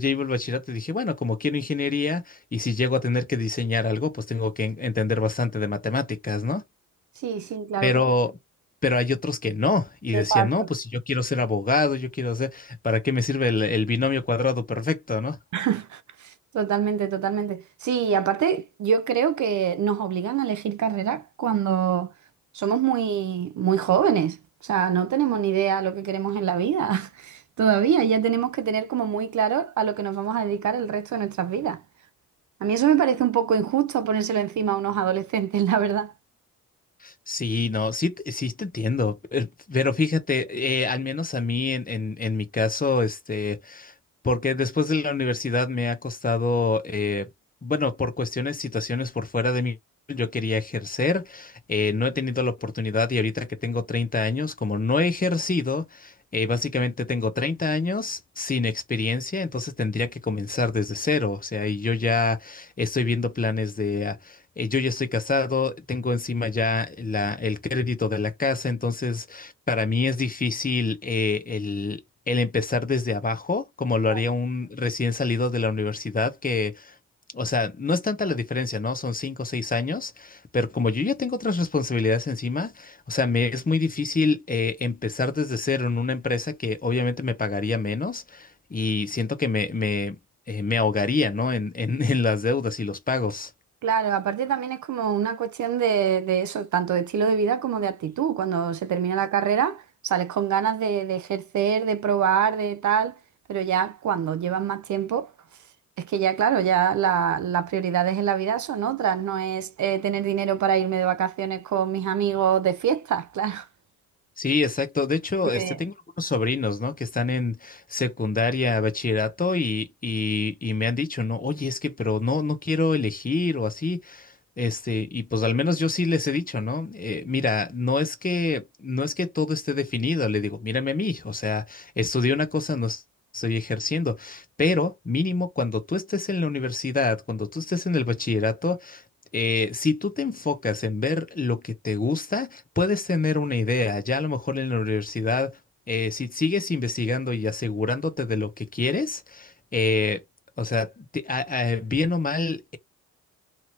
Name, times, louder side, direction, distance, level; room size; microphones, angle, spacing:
voice 1, 0.0-6.6 7.8-8.3 8.8-15.4 37.0-43.9 44.2-47.3 47.6-49.8 50.1-72.0 72.3-76.9 77.3-90.2 90.5-93.5 114.4-133.0 133.3-139.0 139.3-145.6 145.9-150.2 150.6-152.8, left 3 dB, 20° left, 0.8 m, -26 dB
voice 2, 7.2-8.0 10.1-10.5 15.5-22.1 22.5-24.4 24.6-31.8 32.6-36.1 74.1-74.2 93.8-103.1 103.5-105.3 106.0-113.7 115.4-115.8, right 8 dB, 50° right, 0.5 m, -24 dB
2.8 x 2.8 x 2.9 m
hypercardioid pair, 40°, 39 cm